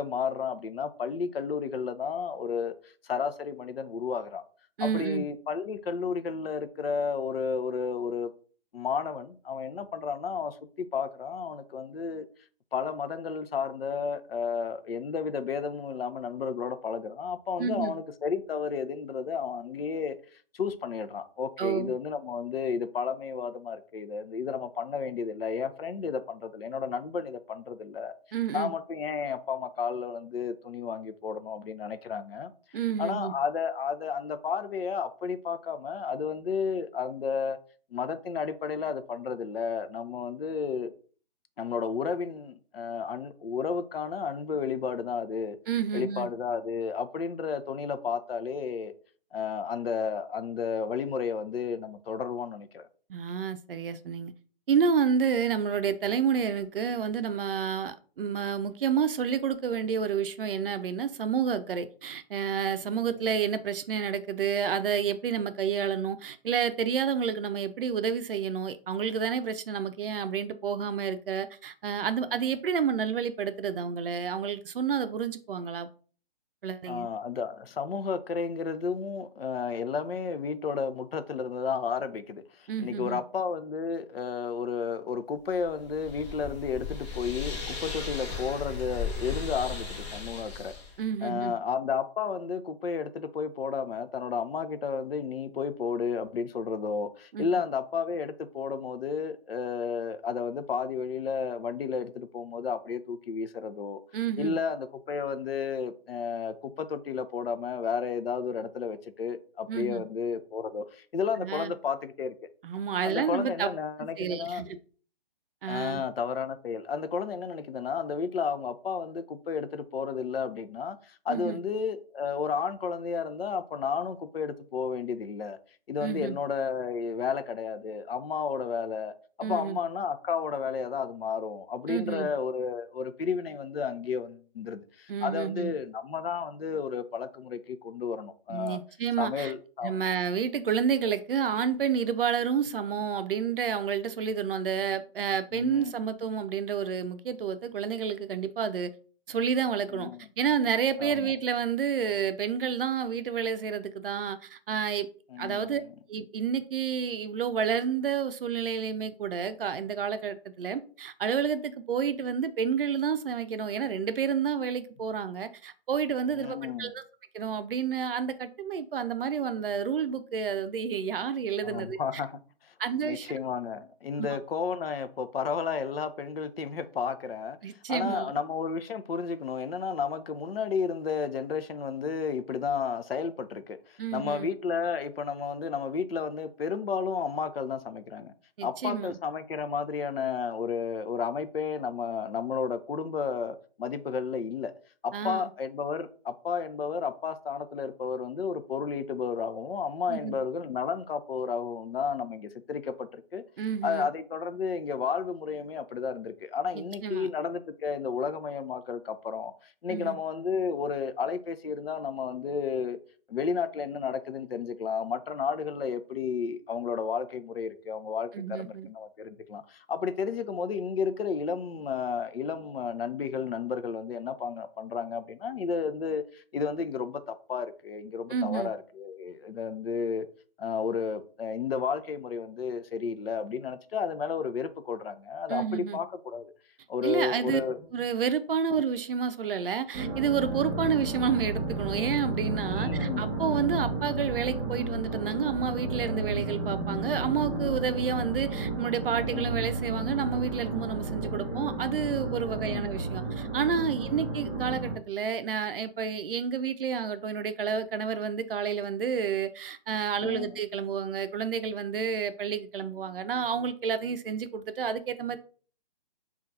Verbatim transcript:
மாறுறான் அப்படின்னா, பள்ளி கல்லூரிகள்ல தான் ஒரு சராசரி மனிதன் உருவாகுறான். ம், அப்படி ம். பள்ளி கல்லூரிகள்ல இருக்கிற ஒரு ஒரு ஒரு மாணவன், அவன் என்ன பண்றான்னா, அவன் சுத்தி பார்க்குறான். அவனுக்கு வந்து பல மதங்கள் சார்ந்த அ எந்தவித பேதமும் இல்லாம நண்பர்களோட பழகுறான். அப்ப வந்து ம்ஹ்ம். அவனுக்கு சரி, தவறு எதுன்றத அவன் அங்கேயே சூஸ் பண்ணிடுறான். ஓகே. ஓ! இது வந்து நம்ம வந்து இது பழமைவாதமா இருக்கு. இத இத நம்ம பண்ண வேண்டியதில்ல. என் ஃப்ரெண்ட் இத பண்றதில்ல. என்னோட நண்பன் இத பண்றதில்ல. ம், நான் ம். மட்டும் ஏன் என் அப்பா, அம்மா கால்ல வந்து துணி வாங்கி போடணும் அப்படின்னு நெனைக்கிறாங்க. ஆனா ம்ஹ்ஹ்ம். அத அத அந்த பார்வைய அப்படி பார்க்காம, அது வந்து அந்த மதத்தின் அடிப்படையில அது பண்றதில்ல. நம்ம வந்து நம்மளோட உறவின் அ அன் உறவுக்கான அன்பு வெளிப்பாடு தான் அது. ம்ஹ்ஹ்ம். வெளிப்பாடு தான் அது. அப்படின்ற தொனியில பார்த்தாலே, அ அந்த அந்த வழிமுறைய வந்து நம்ம தொடருவோம்னு நெனைக்கிறேன். ஆ சரியா சொன்னீங்க. இன்னும் வந்து நம்மளுடைய தலைமுறையினருக்கு வந்து நம்ம ம முக்கியமா சொல்லிக் குடுக்க வேண்டிய ஒரு விஷயம் என்ன அப்டின்னா, சமூக அக்கறை. அ சமூகத்தில என்ன பிரச்சனை நடக்குது? அத எப்படி நம்ம கையாளணும்? இல்ல தெரியாதவங்களுக்கு நம்ம எப்படி உதவி செய்யணும்? அவங்களுக்கு தானே பிரச்சனை நமக்கு ஏன் அப்டின்ட்டு போகாம இருக்க. அ அது அது எப்படி நம்ம நல்வழிப்படுத்துறது அவங்கள? அவங்களுக்கு சொன்னா அத புரிஞ்சுக்குவாங்களா ஆ குழந்தைங்க? அதான் சமூக அக்கறைங்கிறதும் அ எல்லாமே வீட்டோட முற்றத்துல இருந்து தான் ஆரம்பிக்குது. இன்னைக்கு ஒரு ம்ஹ்ஹ்ம். அப்பா வந்து அ ஒரு ஒரு குப்பைய வந்து வீட்ல இருந்து எடுத்துட்டு போயி குப்பை தொட்டியில போடுறது இருந்து ஆரம்பிக்குது சமூக அக்கறை. அ ம்ஹ்ஹ்ம். அந்த அப்பா வந்து குப்பைய எடுத்துட்டு போய் போடாம, தன்னோட அம்மா கிட்ட வந்து "நீ போய் போடு" அப்படின்னு சொல்றதோ, இல்ல ம்ஹ்ம். அந்த அப்பாவே எடுத்து போடும்போது, அ அத வந்து பாதி வழியில வண்டியில எடுத்துட்டு போம்போது அப்படியே தூக்கி வீசுறதோ, ம்ஹ்ம். இல்ல அந்த குப்பைய வந்து அ குப்பை தொட்டியில போடாம வேற ஏதாவது ஒரு இடத்துல வச்சுட்டு, அப்படியே ம்ஹ்ம். வந்து போறதோ, இதெல்லாம் அந்த ஆ குழந்தை பார்த்துக்கிட்டே இருக்கு. ஆமா. அந்த அதெல்லாம் ரொம்ப குழந்தை என்ன தப்பான செயல். நினைக்குதுன்னா ஆ ஆ. தவறான செயல். அந்த குழந்தை என்ன நினைக்குதுன்னா, அந்த வீட்ல அவங்க அப்பா வந்து குப்பை எடுத்துட்டு போறதில்ல அப்டின்னா, அது ம்ஹ்ம். வந்து அ ஒரு ஆண் குழந்தையா இருந்தா, அப்ப நானும் குப்பை எடுத்து போ வேண்டியதில்ல. இது வந்து ம்ஹ்ம். என்னோட வேல கிடையாது. அம்மாவோட வேல. அப்ப ம்ஹ்ம். அம்மான்னா அக்காவோட வேலையா தான் அது மாறும். அப்டின்ற ம்ஹ்ம். ஒரு ஒரு பிரிவினை வந்து அங்கேயே வந்துருது. அத வந்து ம்ஹ்ஹ்ம். நம்ம தான் வந்து ஒரு பழக்கமுறைக்கு கொண்டு வரணும். அ நிச்சயமா. சமையல் அ நம்ம வீட்டு குழந்தைகளுக்கு ஆண், பெண் இருபாலரும் சமம் அப்டின்ற அவங்கள்ட்ட சொல்லி தரணும். அந்த அ பெண் ம், சமத்துவம் அப்டின்ற ஒரு முக்கியத்துவத்த குழந்தைகளுக்கு கண்டிப்பா அது சொல்லி தான் வளர்க்கணும். ம். ஏன்னா நெறைய பேர் ஆமா. வீட்ல வந்து பெண்கள் தான் வீட்டு வேலை செய்றதுக்கு தான் அ இப் அதாவது ம், இ இன்னைக்கு இவ்ளோ வளர்ந்த சூழ்நிலையிலயுமே கூட கா இந்த காலகட்டத்தில அலுவலகத்துக்கு போயிட்டு வந்து பெண்கள் தான் சமைக்கணும். ஏன்னா ரெண்டு பேரும் தான் வேலைக்கு போறாங்க. போயிட்டு வந்து திரும்ப பெண்கள் ம். தான் சமைக்கணும் அப்படின்னு அந்த கட்டமைப்பு அந்த மாரி அந்த ரூல் புக் அது வந்து யார் எழுதுனது? ஆமா. அந்த விஷயம் நிச்சயமாங்க. இந்த ஆமா. கோவம் நான் இப்போ பரவலா எல்லா பெண்கள்ட்டயுமே பார்க்குறேன். ஆனா, நிச்சயமா. நம்ம ஒரு விஷயம் புரிஞ்சுக்கணும். என்னன்னா, நமக்கு முன்னாடி இருந்த ஜெனரேஷன் வந்து இப்படிதான் செயல்பட்டுருக்கு. நம்ம ம்ஹ்ம். வீட்ல இப்ப நம்ம வந்து நம்ம வீட்ல வந்து பெரும்பாலும் அம்மாக்கள் தான் சமைக்கிறாங்க. நிச்சயமா. அப்பாக்கள் சமைக்கிற மாதிரியான ஒரு ஒரு அமைப்பே நம்ம நம்மளோட குடும்ப மதிப்புகள்ல இல்ல. ஆ. அப்பா என்பவர் அப்பா என்பவர் அப்பா ஸ்தானத்துல இருப்பவர் வந்து ஒரு பொருள் ஈட்டுபவராகவும், அம்மா ம்ஹ்ம். என்பவர்கள் நலன் காப்பவராகவும் தான் நம்ம இங்க சித்தரிக்கப்பட்டிருக்கு. அ ம்ஹ்ம். அதைத் தொடர்ந்து இங்க வாழ்வு முறையுமே அப்படிதான் இருந்திருக்கு. ஆனா இன்னைக்கு நிச்சயமா. நடந்துட்டு இருக்க இந்த உலகமயமாக்கலுக்கு அப்புறம், இன்னைக்கு ம்ஹ்ம். நம்ம வந்து ஒரு அலைபேசி இருந்தா நம்ம வந்து வெளிநாட்டுல என்ன நடக்குதுன்னு தெரிஞ்சுக்கலாம். மற்ற நாடுகள்ல எப்படி அவங்களோட வாழ்க்கை முறை இருக்கு, அவங்க வாழ்க்கை தரம் ம்ஹ்ஹ்ம். இருக்குன்னு நம்ம தெரிஞ்சுக்கலாம். அப்படி தெரிஞ்சுக்கும்போது இங்க இருக்கிற இளம் அ இளம் அஹ், நண்பிகள், நண்பர்கள் வந்து என்ன பாங்க பண்றாங்க அப்படின்னா, இது வந்து இது வந்து இங்க ரொம்ப தப்பா இருக்கு. இங்க ரொம்ப ம்ஹ்ம். தவறா இருக்கு. இத வந்து அ ஒரு அ இந்த வாழ்க்கை முறை வந்து சரியில்ல அப்படின்னு நினைச்சுட்டு அது மேல ஒரு வெறுப்பு கொள்றாங்க. அத அப்படி ம்ஹ்ஹ்ம். பார்க்கக்கூடாது. ஒரு இல்ல. அது ஒரு ஒரு வெறுப்பான ஒரு விஷயமா சொல்லல. இது ஒரு பொறுப்பான விஷயமா நம்ம எடுத்துக்கணும். ஏன் அப்டின்னா, அப்போ ம். வந்து அப்பாக்கள் வேலைக்கு போயிட்டு வந்துட்டு இருந்தாங்க. அம்மா வீட்ல இருந்து வேலைகள் பார்ப்பாங்க. அம்மாவுக்கு உதவியா வந்து நம்மளுடைய பாட்டிகளும் வேலை செய்வாங்க. நம்ம வீட்ல இருக்கும்போது நம்ம செஞ்சு குடுப்போம். அது ஒரு வகையான விஷயம். ஆனா, இன்னைக்கு காலகட்டத்தில நான் இப்ப எங்க வீட்லயே ஆகட்டும், என்னுடைய கல கணவர் வந்து காலையில வந்து அ ம். அலுவலகத்துக்கு கிளம்புவாங்க. குழந்தைகள் வந்து பள்ளிக்கு கிளம்புவாங்க. நான் அவங்களுக்கு எல்லாத்தையும் செஞ்சு குடுத்துட்டு, அதுக்கேத்த மாரி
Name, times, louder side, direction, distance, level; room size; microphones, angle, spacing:
voice 1, 0.0-2.7 3.0-4.4 4.8-8.3 8.7-12.3 12.7-20.2 20.5-28.1 28.5-32.5 33.0-37.6 37.9-40.9 41.6-45.6 45.9-48.9 49.3-52.9 62.9-63.2 72.3-72.5 76.9-90.7 91.2-104.0 104.4-112.3 113.0-114.6 115.7-125.6 125.9-138.8 139.2-140.0 140.5-140.8 145.5-145.9 149.9-150.3 151.0-151.3 155.3-155.9 166.3-166.9 171.6-172.3 172.7-172.8 173.0-177.6 177.9-188.3 188.6-194.7 195.0-203.4 203.8-213.0 213.3-230.3 230.6-236.5 236.9-237.8 238.7-238.8 242.7-243.2 249.2-249.5 252.5-252.9 254.1-254.3 260.2-260.6, left 6 dB, 75° left, 0.5 m, -32 dB
voice 2, 4.8-5.2 17.6-17.9 21.6-21.9 28.3-28.7 32.7-33.3 45.7-46.3 53.1-54.3 54.7-75.9 76.6-77.1 82.7-83.2 91.0-91.5 97.3-97.5 104.1-104.5 109.7-110.0 111.4-111.7 112.6-113.7 114.2-114.8 115.6-116.0 121.3-121.6 126.0-126.4 129.4-129.8 131.9-132.3 135.1-135.7 138.5-139.5 139.8-148.9 149.3-150.1 150.4-155.1 155.4-155.8 156.1-167.0 167.3-172.0 172.8-173.3 177.6-178.3 184.0-184.5 188.6-189.2 195.1-195.5 200.1-200.4 203.6-204.1 206.7-207.3 209.9-210.2 218.3-218.9 228.3-228.7 235.5-236.0 237.0-237.6 237.9-265.4, right 7 dB, 65° right, 0.5 m, -30 dB
sound 1, 85.6-91.0, left 5 dB, 30° left, 0.9 m, -36 dB
sound 2, 237.5-238.1 241.5-244.6 245.1-247.8, equal, ahead, 0.5 m, -39 dB
sound 3, 239.9-254.9, right 3 dB, 30° right, 1.0 m, -32 dB
5.2 x 2.4 x 2.5 m
figure-of-eight pair, 140°, 30 cm